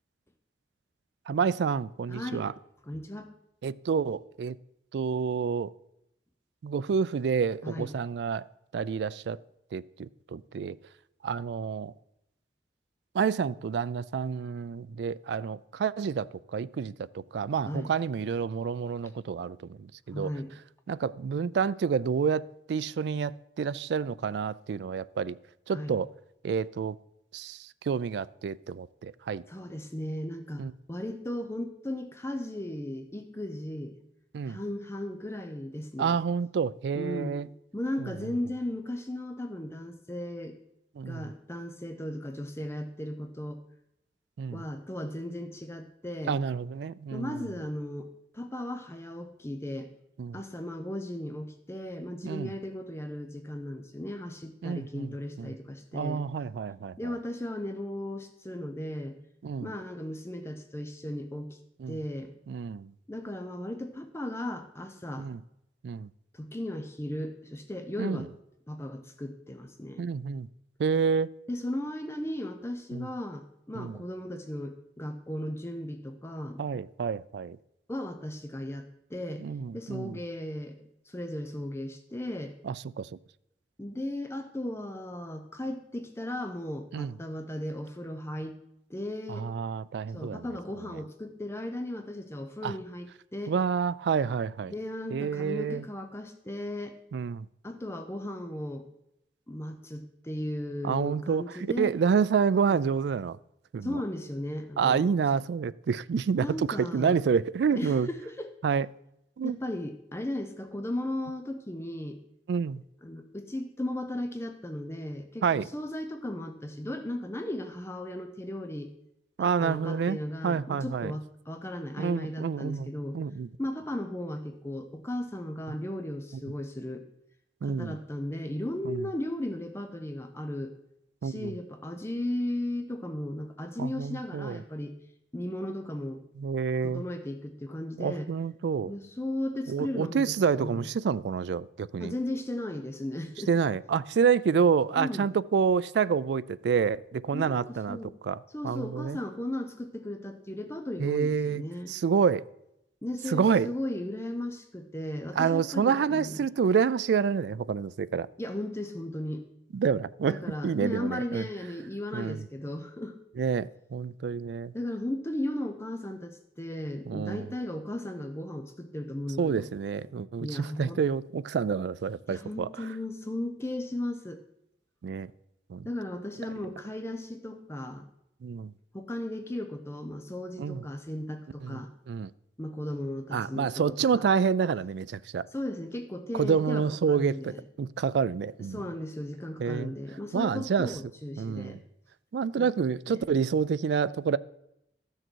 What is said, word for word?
玉井さん、こんにはい、ちは。こんにちは。えっと、えっと、ご夫婦でお子はい、さんがふたりいらっしゃってっていうことで、あの、舞さんと旦那さんで、あの、家事だとか育児だとか、まあ、はい、他にもいろいろもろもろのことがあると思うんですけど、はい。なんか分担っていうか、どうやって一緒にやってらっしゃるのかなっていうのは、やっぱり、ちょはい。っと、えっと、興味があってって思って、はい。そうですね。なんか、うん、割と本当に家事、育児、うん。半々ぐらいですああ、ね。本当。へうん。え。もうなんかうん、うん、全然昔の多分男性うん、が、男性というか女性がやってることうん。は、とは全然違っあ、て、なるほどね。うまあまず、あん、の、パパは早起きで、うん、朝まあごじに起きて、まあ、自分がやりうん、たいことをやる時間なんですよね。走ったりうん、うん、筋トレしたりとうん。かしああ、て。はいはいはいで、はい。私は寝坊するので、うん、まあなんか娘たちと一緒に起きうん、て、うん、だからまあ割とパパが朝、うん、うん、時には昼、そして夜はうん、パパが作ってますね。うん、うん。へえ。で、その間に私うん、は、まあ子うん。供たちの学校の準備とかはいはいはい。は私がやって、で、うん、う送ん。迎、それぞれ送迎して、あ、そっかそっか。で、あとは帰ってきたらもうバタうん。バタでお風呂入って、ああ、大変そう、パパそうだね、がご飯をそれね。作ってる間に私たちはお風呂にあ、入って、わあ、はいはいはい。で、なへんか髪の毛え。乾かして、うん。あとはご飯を待つってあ、いう本当。感じえ、で、旦那さんご飯上手なの作るの？そうなんですよね。ああ、いいの、な、それって、いいななんとか言って、何か、それ。うん。はい。やっぱり、あれじゃないですか、子供の時に、うん。あの、うち共働きだったので、結構おはい。惣菜とかもあったし、ど、なんか何が母親の手料理だああ、なるったのかっていうほどね。のが、はいまあ、ちょっとはいはい。わ、わからない、曖昧うん、うん、だったんですけうん、ど、うん、まあ、パパの方は結構お母様が料理をすごいするうん、方だったんで、いろんなうん、料理のレパートリーがあるし、やっうん。ぱ味とかも、なんか味あ、見をしながら、やっ本当。ぱり煮物とかもへえ。整えていくっていう感じあ、で、本で、当。そうやって作れるお、お手のは結伝いとかもし構、てたのかな、じゃあ、逆あ、に。全然してないですね。してない。あ、してないけど、あ、ちゃんうん。とこう、舌が覚えてて、で、こんなのあったな、とそうそう。か。なるそうそう。お母さほどね。んがこんなの作ってくれたっていうレパートリーが多いんですよへえ、ね。すごい。ね、それがすごい。すごい羨ましくて、あの、私やっぱそのり、うん。話すると羨ましがられない、他の女性から。いや、本当です、本当に。だよな。だかいいね、らね、あんまでもね。りね、あの言わないですうん。けど、ね、本当にね。だから本当に世のお母さんたちって、うん。大体がお母さんがご飯を作ってると思うんでそうですよ。すね。うういや、ちも大体ほ奥さんだからさ、やっいや、ぱりそこは。本当にもう尊敬します。ね。本だから私はもう当だよ。買い出しとか、うん。他にできること、まあ、掃除うん。とか洗濯とうん。か、うん。まあ、子供たあ、ちのこまあそっちも大ととか、変だからね、めちゃくちゃ。そうですね、結構手、手子供のはかかる送迎とかんで、かかるね。うん。そうなんですよ、時間かえーかるんで、まあ、そういうまあ、こじゃあす、とを中うん。止でまあなんとなく、ちょっと理想的なところ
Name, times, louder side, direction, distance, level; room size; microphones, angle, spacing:
voice 1, 1.3-2.5 3.6-4.6 4.9-5.7 6.6-8.5 8.7-9.4 9.7-10.8 11.2-11.9 13.1-20.3 20.9-25.4 25.7-26.1 26.4-27.0 27.3-29.4 30.6-30.7 34.3-34.6 36.0-37.5 38.0-38.1 41.0-41.3 44.4-44.6 46.2-47.5 50.2-50.4 52.2-52.5 54.6-55.6 55.9-57.2 59.4-59.7 61.8-62.0 62.5-62.9 65.2-65.4 65.8-66.1 68.0-68.2 70.0-70.5 70.8-71.3 72.9-73.1 73.7-74.0 76.6-77.6 79.4-80.2 82.6-83.1 86.9-87.1 89.3-90.5 90.9-91.0 92.6-92.7 93.5-94.7 95.1-95.8 97.1-97.5 100.8-103.4 103.7-104.0 104.8-108.1 108.6-108.9 109.4-109.6 112.5-112.8 115.4-115.7 119.4-120.2 120.4-121.1 122.0-123.5 127.6-128.0 128.8-129.1 131.2-131.5 133.8-134.6 136.4-137.0 138.0-138.9 139.7-142.1 143.5-149.2 151.0-152.4 153.3-153.7 155.3-158.3 159.7-161.4 162.1-162.5 163.4-164.7 167.1-167.5 169.4-172.7 175.0-175.3 175.7-175.9 178.4-178.7 180.6-180.8 181.6-181.8 182.1-182.3 183.3-185.5 186.3-187.5 187.8-188.8 189.6-189.9 190.3-191.0 191.4-191.8 192.3-194.4, right 6 dB, 75° right, 0.3 m, -28 dB
voice 2, 2.1-2.5 2.8-3.3 7.6-7.9 17.6-17.9 20.1-20.5 25.7-26.0 29.5-34.0 34.5-36.2 37.0-37.4 37.7-40.6 41.1-43.6 44.5-46.4 47.1-49.9 50.3-56.2 57.0-59.2 59.6-61.6 61.9-62.3 63.1-65.3 66.3-68.3 68.7-70.1 71.5-76.7 77.9-79.4 79.7-80.8 81.1-82.5 83.8-88.5 88.9-89.5 90.1-93.5 94.7-97.0 97.6-98.9 99.5-101.9 102.7-102.8 103.8-105.1 106.4-107.2 107.7-108.5 109.4-112.2 113.0-118.9 119.4-123.2 123.6-127.1 127.6-130.7 131.2-134.9 135.3-136.2 136.8-138.3 138.9-140.9 142.0-143.5 145.0-145.3 147.3-148.1 148.5-151.9 153.0-156.4 158.4-159.4 160.3-163.2 164.7-169.6 170.4-171.0 172.3-174.4 175.8-178.0 178.9-181.9 182.6-184.2 185.5-187.6 188.7-191.8 192.6-192.7 193.1-193.2, left 1 dB, 15° left, 0.6 m, -36 dB
13.0 x 6.5 x 4.5 m
head